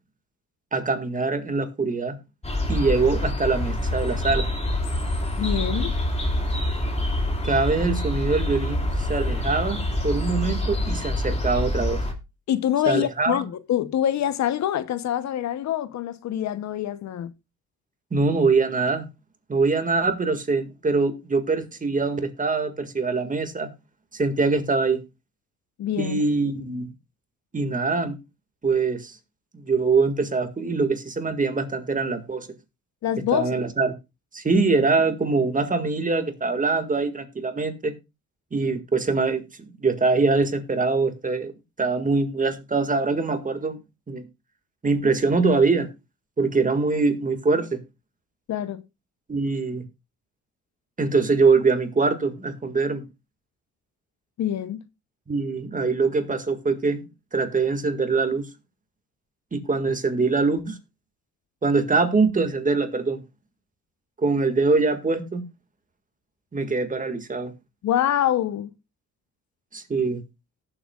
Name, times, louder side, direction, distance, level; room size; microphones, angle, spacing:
voice 1, 0.7-2.2 2.7-4.4 7.4-12.0 12.9-13.4 18.1-19.1 19.5-23.7 24.1-25.0 26.0-26.9 27.5-28.2 28.6-29.2 29.5-32.5 33.3-33.9 34.3-37.9 38.5-39.4 39.8-41.5 41.8-43.8 44.1-44.2 44.8-45.9 46.4-47.8 49.3-49.8 51.0-53.0 55.3-58.5 59.5-60.8 61.6-63.2 64.2-65.5 66.5-67.5 69.7-70.2, right 4 dB, 25° right, 1.9 m, -23 dB
sound 1, 2.4-12.1, left 1 dB, 20° left, 2.9 m, -26 dB
voice 2, 5.4-6.0 12.5-17.3 25.8-26.2 33.0-33.5 48.5-48.8 54.4-54.8 67.8-68.7, left 11 dB, 65° left, 0.8 m, -25 dB
18.5 x 7.5 x 2.3 m
cardioid pair, 90°, 30 cm